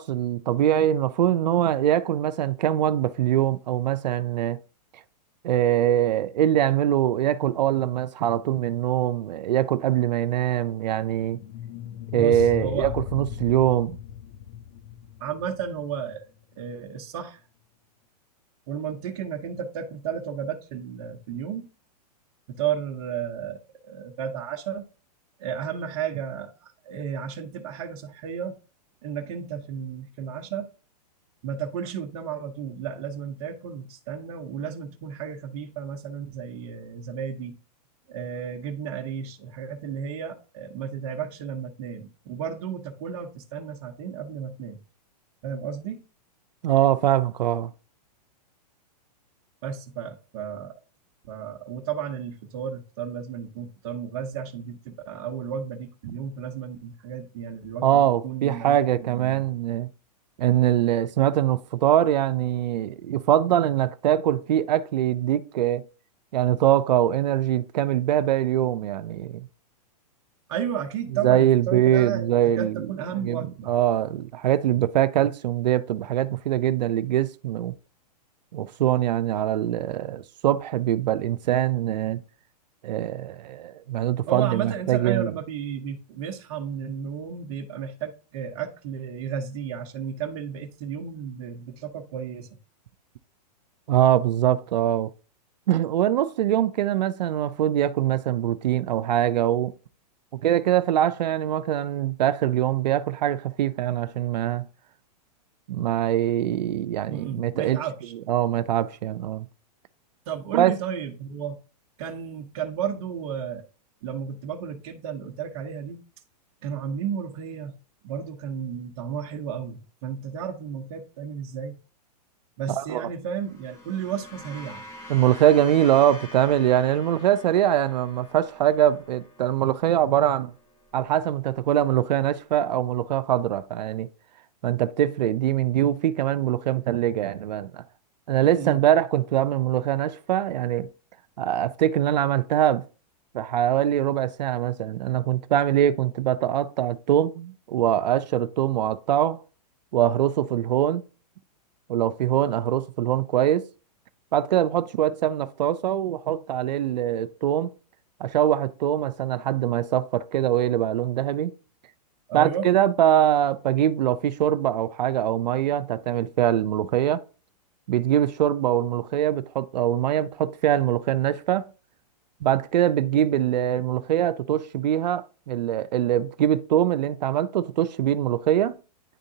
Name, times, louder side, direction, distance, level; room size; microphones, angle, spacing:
voice 1, 0.0-4.6 5.4-11.4 12.1-14.0 46.6-47.7 57.8-59.9 60.4-65.8 66.3-69.5 71.2-72.9 73.2-77.7 78.5-82.2 82.8-85.3 93.9-95.1 95.7-99.7 100.4-104.7 105.7-107.8 108.3-109.5 110.5-110.7 122.8-123.1 125.1-130.5 130.9-134.1 134.6-137.8 138.3-140.9 141.4-142.8 143.3-149.4 149.9-151.0 151.9-153.7 154.3-157.7 158.2-161.5 162.3-167.2 167.9-171.7 172.4-178.7, right 11 dB, 85° right, 0.5 m, -23 dB
sound 1, 11.1-16.2, left 9 dB, 45° left, 0.4 m, -36 dB
voice 2, 12.1-12.9 15.2-16.3 16.6-17.4 18.7-21.7 22.5-24.8 25.4-28.6 29.0-30.7 31.4-37.6 38.1-44.8 45.4-46.0 49.6-50.7 51.3-59.4 70.5-72.3 72.6-73.7 84.3-92.5 107.1-108.1 110.3-111.6 112.0-113.6 114.0-116.0 116.6-117.8 118.0-121.7 122.6-124.8 138.4-138.8 162.3-162.7, right 8 dB, 45° right, 0.9 m, -33 dB
sound 2, 123.3-131.8, left 1 dB, 15° left, 1.1 m, -46 dB
10.0 x 3.6 x 2.7 m
hypercardioid pair, 145°, 21 cm